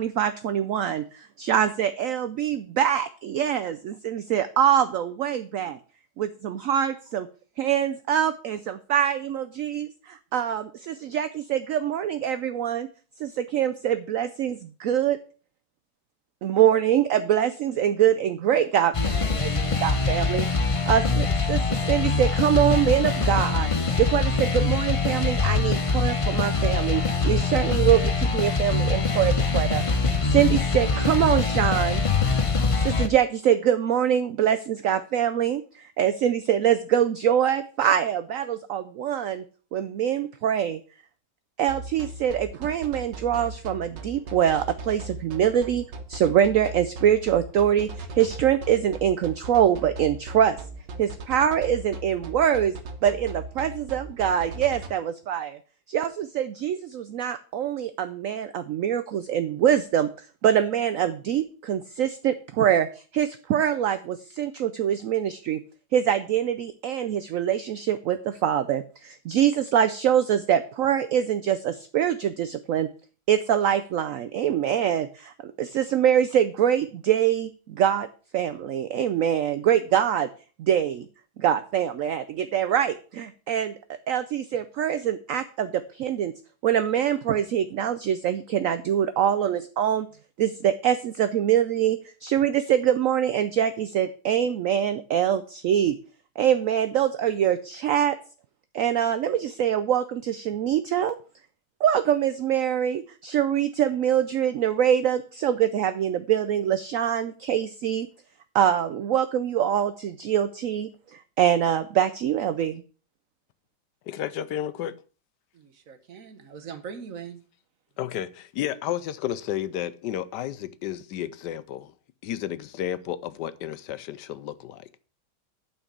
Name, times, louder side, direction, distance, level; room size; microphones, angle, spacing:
voice 1, 0.0-5.8 6.2-7.3 7.6-12.9 13.2-15.2 16.4-23.7 24.0-32.0 32.8-39.4 39.7-40.8 41.6-45.8 46.1-50.6 51.0-52.8 53.0-55.6 55.9-65.6 65.9-72.9 73.3-78.1 78.3-80.3 80.6-81.1 81.4-83.7 84.1-86.3 86.6-90.1 90.4-96.0 96.4-98.2 98.7-101.1 101.8-108.1 108.5-112.8, right 10 dB, 70° right, 0.8 m, -24 dB
sound 1, 18.9-33.1, left 4 dB, 40° left, 0.4 m, -23 dB
sound 2, 41.7-54.9, right 2 dB, 90° right, 1.7 m, -37 dB
voice 2, 114.1-115.0 118.0-121.9 122.2-124.9, left 11 dB, 80° left, 1.2 m, -32 dB
voice 3, 115.5-117.4, right 7 dB, 55° right, 1.3 m, -41 dB
8.8 x 4.6 x 6.7 m
omnidirectional pair, 1.9 m